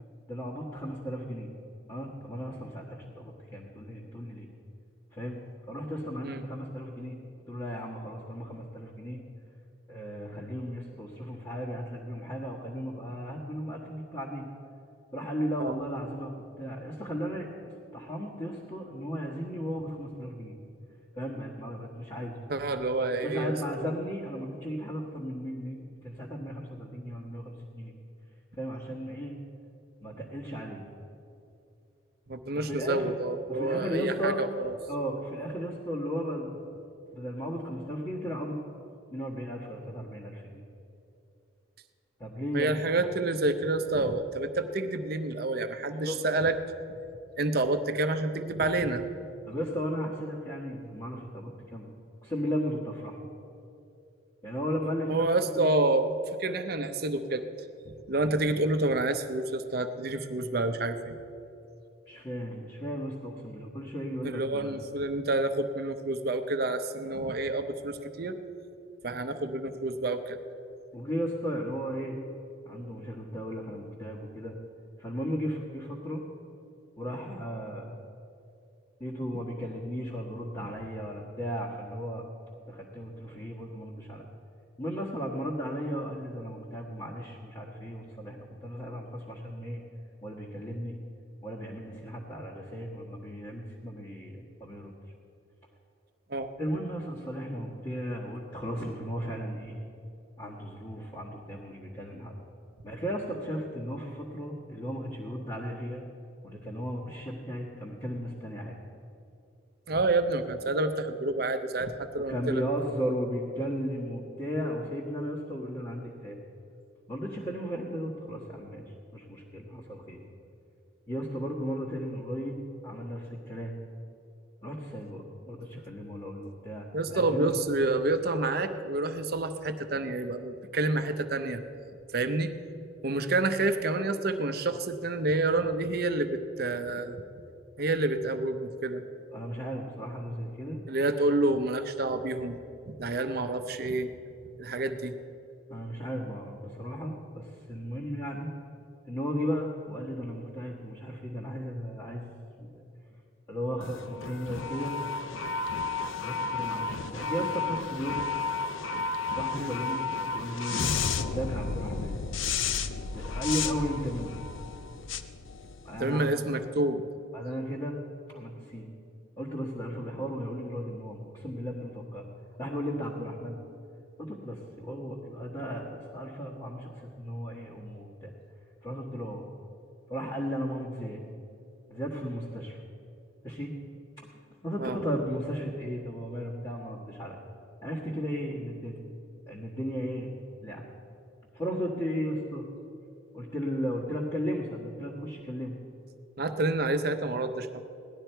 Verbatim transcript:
ده انا قبضت خمسة آلاف جنيه. اه طب انا اصلا ما سالتكش انت قبضت كام، تقول لي تقول لي ليه؟ فاهم؟ فرحت اصلا معايا خمسة آلاف جنيه، قلت له لا يا عم خلاص طالما خمسة آلاف جنيه آه خليهم يا اسطى واصرفهم في حاجه، هات لك بيهم حاجه وخليهم ابقى هات منهم اكل ليك بعدين. راح قال لي لا والله لا هعزمك وبتاع. يا اسطى خلاني استحرمت يا اسطى ان هو يعزمني وهو ب خمسة آلاف جنيه. فاهم؟ بقت مش عايزه. اه اللي هو ايه يا اسطى عزمني انا ما رضيتش اجيب حاجه اكتر من مني، كان ساعتها ب مية وخمسة وتلاتين جنيه ولا مية وخمسين جنيه. فاهم؟ عشان ايه؟ ما تقلش عليه. ما رضيناش نزود اه اي حاجه وخلاص. اه في الاخر يا اسطى اللي هو بدل ما قبض خمسة آلاف جنيه طلع قبض اتنين وأربعين ألف ولا تلاتة وأربعين ألف جنيه. طب ليه هي يعني؟ الحاجات اللي زي كده يا اسطى، طب انت بتكذب ليه من الاول؟ يعني محدش سألك انت قبضت كام عشان تكذب علينا. طب يا اسطى وانا هحسدك يعني ما اعرفش انت قبضت كام؟ اقسم بالله كنت افرح. يعني هو لما قال لي هو يا اسطى فاكر ان احنا هنحسده بجد، لو انت تيجي تقول له طب انا عايز فلوس يا اسطى هتديني فلوس بقى مش عارف ايه. مش فاهم مش فاهم يا اسطى اقسم بالله كل شويه يجي يقول اللي لك هو المفروض ان انت هتاخد منه فلوس بقى وكده على اساس ان هو ايه قبض فلوس كتير فهناخد منه فلوس بقى وكده. وجه يا اسطى يعني هو ايه عنده مشاكل بتاع يقول لك انا مكتئب وكده. فالمهم جه جه فتره وراح آه، لقيته ما بيكلمنيش ولا بيرد عليا ولا بتاع. فاللي هو دخلت له قلت له في ايه برضه ما ردش عليا. المهم اصلا بعد ما رد عليا وقال لي ده انا مكتئب ومعلش ومش عارف ايه وتصالحنا. كنت انا ساعتها مخصم عشان ايه ولا بيكلمني ولا بيعمل لي سين حتى على الرسائل ولا بيعمل سين ما, بي... ما بيردش. اه المهم اصلا صالحنا وبتاع وقلت خلاص يمكن هو فعلا ايه عنده ظروف وعنده كتاب ومش بيكلم حد. بعد كده اصلا اكتشفت ان هو في الفتره اللي هو ما كانش بيرد عليا فيها واللي كان هو في الشات بتاعي كان بيكلم ناس تانية عادي. اه يا ابني ما كان ساعتها بفتح الجروب عادي ساعتها حتى لو قلت كان لك بيهزر وبيتكلم وبتاع وسايبني انا يا اسطى ويقول لي انا عندي كتاب. ما رضيتش اكلمه في الحته دي، قلت خلاص يا عم ماشي مش مشكله حصل خير. يا اسطى برضه مره تاني من قريب عمل نفس الكلام. رحت سايبه ما رضيتش اكلمه ولا اقول له بتاع. يا اسطى بعد هو كده بيص بيقطع معاك ويروح يصلح في حته تانية يبقى بيتكلم مع حته تانية فاهمني. والمشكله انا خايف كمان يا اسطى يكون الشخص التاني اللي هي رنا دي هي اللي بت هي اللي بتقومه كده، انا مش عارف بصراحه حاجه زي كده. اللي هي تقول له مالكش دعوه بيهم ده عيال ما اعرفش ايه الحاجات دي. انا مش عارف بقى بصراحه. بس المهم يعني ان هو جه بقى وقال لي ده انا مكتئب ومش عارف ايه ده انا عايز عايز اللي هو اخلص من الدنيا وكده. بس كده معلش. جه يا اسطى في نفس اليوم راح يكلمني يقول لي ازيك يا عبد الرحمن. قال لي الاول انت مين؟ تمام انا الاسم مكتوب. بعد انا كده عملت سين قلت بس ده الف بيحاول وهيقول لي مراد النوم. اقسم بالله ابن متوقع راح بيقول لي انت عبد الرحمن. قلت له بس يبقى هو يبقى ده الفا وعامل شخصيه ان هو ايه امه وبتاع. فرحت قلت له اه. فراح قال لي انا مامة زياد زياد في المستشفى ماشي. قلت له اه طيب مستشفى ايه طب هو ماله بتاع ما ردش عليا. عرفت كده ايه ان الدنيا ان الدنيا ايه لعب. فرحت قلت ايه يا اسطى قلت له قلت لك كلمه ساعتها قلت لك خش كلمه. قعدت ارن عليه ساعتها ما ردش.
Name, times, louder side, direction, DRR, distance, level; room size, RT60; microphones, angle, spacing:
voice 1, 0.3-1.5 1.9-4.5 5.1-5.4 5.7-7.2 7.5-9.2 9.9-14.5 15.1-16.3 16.6-17.5 17.9-20.6 21.1-22.4 23.2-27.9 28.6-29.3 30.0-30.8 32.5-33.1 33.5-34.4 34.9-36.6 37.1-38.6 39.1-40.6 42.2-42.7 46.0-46.2 49.4-51.9 52.2-53.3 54.4-55.2 55.5-55.8 62.1-64.8 70.9-72.2 72.6-74.5 75.0-76.2 77.0-78.0 79.0-82.3 82.7-84.3 84.8-89.8 90.2-90.9 91.4-94.9 96.6-99.8 100.4-102.3 102.8-106.0 106.4-108.7 112.2-116.4 117.1-118.8 119.1-120.2 121.1-122.6 122.8-123.7 124.6-127.6 139.3-140.8 145.7-148.5 149.1-152.3 152.6-152.8 153.5-154.9 156.2-158.2 159.3-160.8 161.2-162.2 163.1-164.3 165.8-166.3 167.3-168.0 168.3-168.9 169.4-172.2 172.6-173.6 174.2-176.9 177.2-178.3 178.8-179.4 180.1-181.2 181.9-182.8 183.4-183.7 184.2-184.3 184.6-187.4 187.8-189.0 189.5-190.3 190.6-190.8 191.5-192.7 193.3-195.8, equal, 25° left, -6 dB, 1.4 m, -35 dB
voice 2, 22.5-23.9 32.3-34.7 42.5-46.6 47.4-49.0 55.1-56.1 56.4-57.5 57.8-61.2 64.2-68.4 69.0-70.4 96.3-96.5 109.9-112.6 126.9-131.6 132.1-132.6 133.0-137.2 137.8-139.0 140.9-142.6 142.9-144.1 144.6-145.1 159.6-159.8 166.0-167.1 184.8-185.0 196.4-197.8, right 2 dB, 50° right, 8 dB, 0.7 m, -28 dB
sound 1, 153.8-166.2, left 4 dB, 75° left, 0.6 m, -32 dB
17.5 x 11.5 x 4.5 m, 2.7 s
head